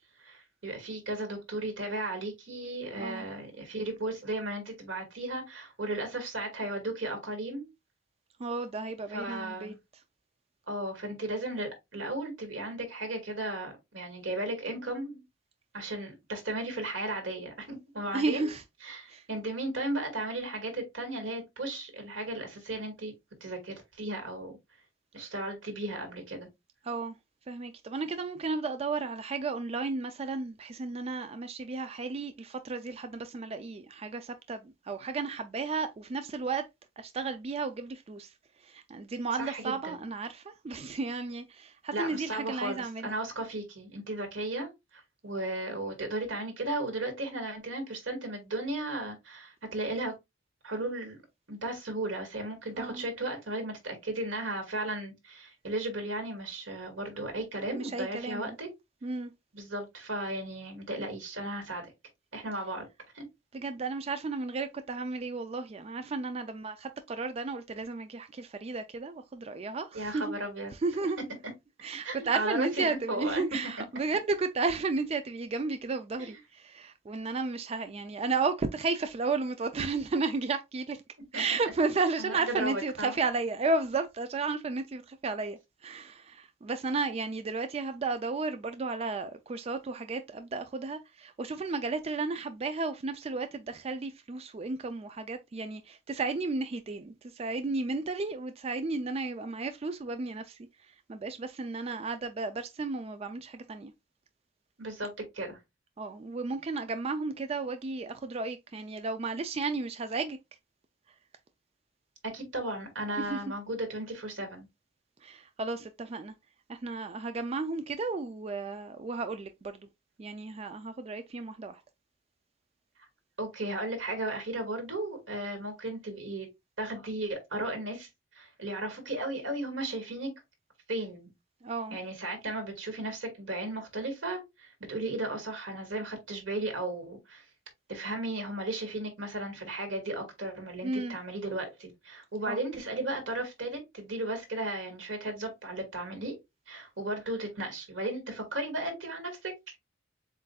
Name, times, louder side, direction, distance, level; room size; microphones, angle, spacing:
voice 1, 0.2-7.7 9.1-9.8 10.7-15.2 15.7-18.5 18.8-23.1 23.4-24.6 25.1-26.5 39.4-40.0 41.9-50.1 50.6-51.2 51.5-58.7 59.5-61.9 62.3-62.9 63.1-63.2 69.9-70.7 72.0-73.4 76.2-76.4 81.3-81.4 82.2-83.2 104.8-105.6 112.3-114.7 123.4-126.5 126.8-128.1 128.3-130.3 130.9-131.3 131.9-137.5 137.9-146.4 146.7-149.8, right 1 dB, 85° right, 1.9 m, -35 dB
voice 2, 2.9-3.3 8.4-9.7 18.1-18.6 19.1-19.2 26.8-27.1 27.5-36.6 37.0-38.3 38.6-43.1 52.8-53.0 57.7-58.6 59.0-59.3 63.5-70.3 70.7-71.2 71.8-81.0 81.3-103.9 106.0-110.4 113.2-113.4 115.2-116.3 116.7-119.9 120.2-121.8 131.6-132.0 140.8-141.1 142.5-142.6, right 3 dB, 30° right, 0.3 m, -33 dB
7.4 x 2.5 x 2.3 m
head